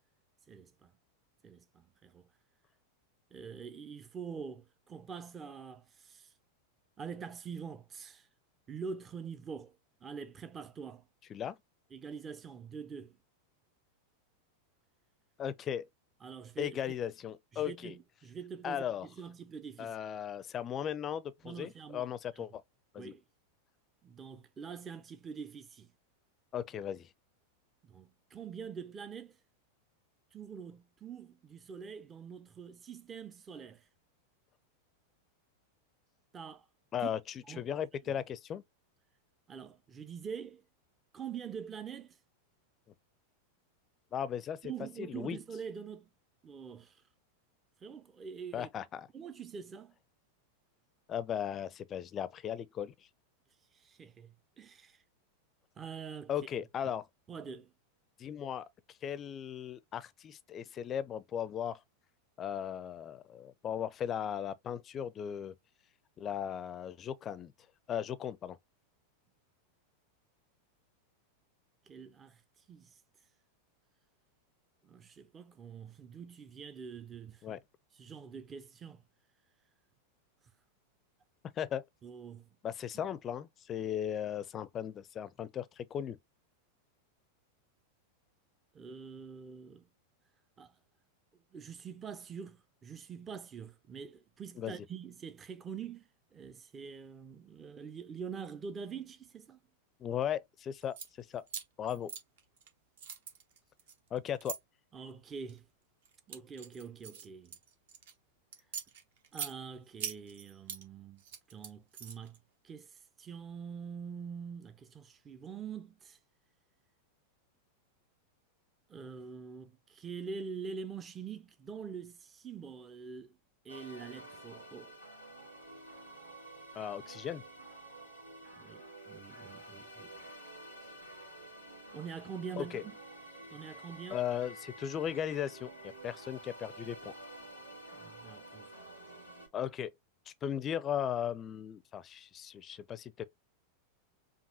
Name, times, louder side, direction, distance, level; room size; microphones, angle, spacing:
voice 1, 0.5-0.9 1.4-2.3 3.3-6.3 7.0-8.3 8.7-9.8 10.0-11.1 11.9-13.2 16.2-17.0 17.5-20.0 21.4-22.5 23.0-23.2 24.0-25.9 27.8-29.4 30.3-33.9 36.3-36.7 37.0-37.1 37.5-37.6 38.1-38.2 39.5-40.6 41.1-42.2 44.6-46.1 46.4-47.0 47.8-48.7 49.1-49.9 53.7-55.0 55.8-56.3 57.3-57.7 71.9-72.4 72.7-73.0 74.8-77.6 77.9-79.0 82.0-82.5 82.9-83.1 88.7-89.9 90.6-90.8 91.3-99.6 104.9-105.7 106.3-107.6 109.3-111.2 111.5-112.4 112.6-116.2 118.9-123.4 123.6-124.9 128.6-130.1 131.9-132.8 133.5-134.2 137.9-138.7, right 6 dB, 20° right, 0.6 m, -45 dB
voice 2, 15.4-15.9 16.6-18.0 18.6-19.1 19.8-22.6 22.9-23.1 26.5-27.1 36.9-37.2 37.6-38.6 44.1-44.7 45.0-45.4 48.5-49.1 51.1-52.9 56.3-57.1 58.2-58.7 59.0-61.8 62.4-65.5 66.2-67.5 67.9-68.6 77.4-77.6 81.6-81.9 82.6-86.2 94.6-94.8 100.0-101.4 101.8-102.1 104.1-104.6 126.7-127.4 132.6-132.8 134.1-137.1 139.5-139.9 140.3-143.2, left 9 dB, 25° left, 0.5 m, -37 dB
sound 1, 100.8-101.1 101.5-102.7 103.0-104.6 105.2-105.6 106.0-108.1 108.5-109.5 110.0-110.8 111.2-112.4, right 7 dB, 60° right, 1.0 m, -42 dB
sound 2, 123.7-139.5, right 1 dB, 85° right, 1.5 m, -50 dB
5.3 x 2.4 x 2.8 m
figure-of-eight pair, 90°, 0 cm